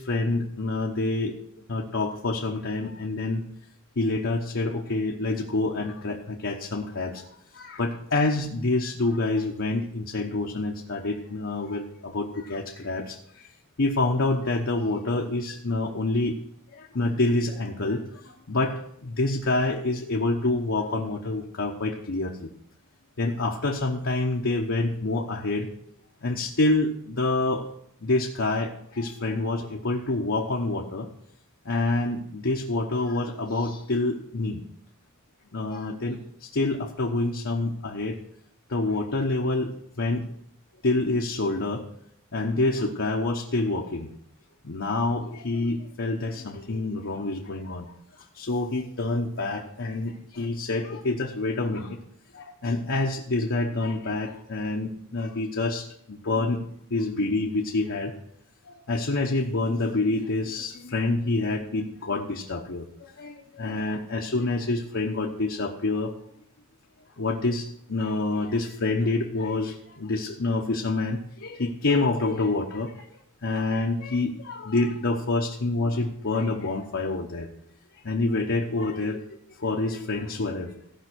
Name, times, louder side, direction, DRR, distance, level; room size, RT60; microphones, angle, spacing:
voice 1, 0.0-1.3 1.7-3.4 4.0-7.1 7.6-13.1 13.8-16.3 16.9-18.0 18.5-18.8 19.0-22.3 23.2-25.7 26.2-27.6 28.0-28.7 29.0-31.1 31.7-34.6 35.5-36.2 36.5-38.1 38.7-39.7 40.0-40.2 40.8-41.8 42.3-44.1 44.7-47.9 48.4-52.0 52.6-55.8 56.3-56.6 56.9-58.1 58.9-62.8 63.2-63.3 63.6-66.1 67.2-67.6 67.9-69.7 70.0-72.9 73.4-77.5 78.0-79.2 79.6-80.7, left 2 dB, 60° left, 0 dB, 1.0 m, -27 dB
15.5 x 5.4 x 6.2 m, 0.72 s
head